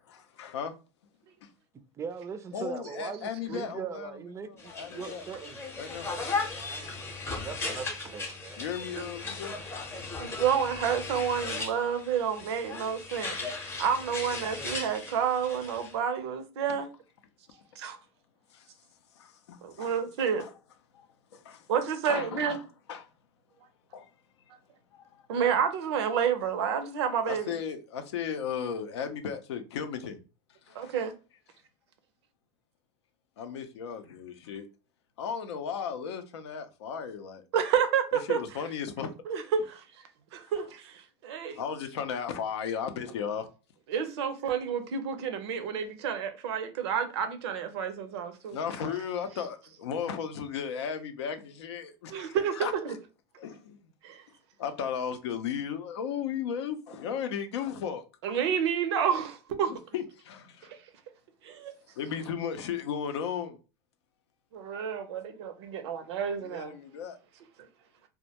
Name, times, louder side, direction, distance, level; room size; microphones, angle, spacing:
voice 1, 0.3-0.7 1.4-1.5 2.5-5.2 5.8-6.1 8.6-9.5 10.0-10.1 13.4-13.5 18.5-18.7 19.2-20.0 20.4-20.5 20.9-21.7 22.1-22.6 22.9-23.1 23.9-24.1 24.9-25.3 27.2-30.2 30.7-30.9 33.4-34.7 35.2-37.4 38.3-39.1 39.5-39.6 40.6-40.7 41.6-43.5 48.5-52.7 53.4-53.8 54.6-58.0 59.7-60.7 62.0-63.6 66.4-67.2, left 7 dB, 85° left, 0.5 m, -35 dB
voice 2, 2.0-5.6 6.0-8.7, right 6 dB, 20° right, 0.3 m, -41 dB
sound 1, 4.6-16.0, left 3 dB, 20° left, 0.6 m, -37 dB
voice 3, 10.2-13.4 13.8-16.9 17.8-18.0 19.6-20.4 21.7-22.5 25.3-27.6 30.7-31.1 37.5-38.4 39.3-41.5 43.9-48.6 52.1-53.0 54.0-54.2 58.2-59.7 60.6-60.8 61.4-61.7 64.5-66.8, right 7 dB, 80° right, 0.5 m, -29 dB
2.2 x 2.1 x 2.8 m
supercardioid pair, 110°, 14 cm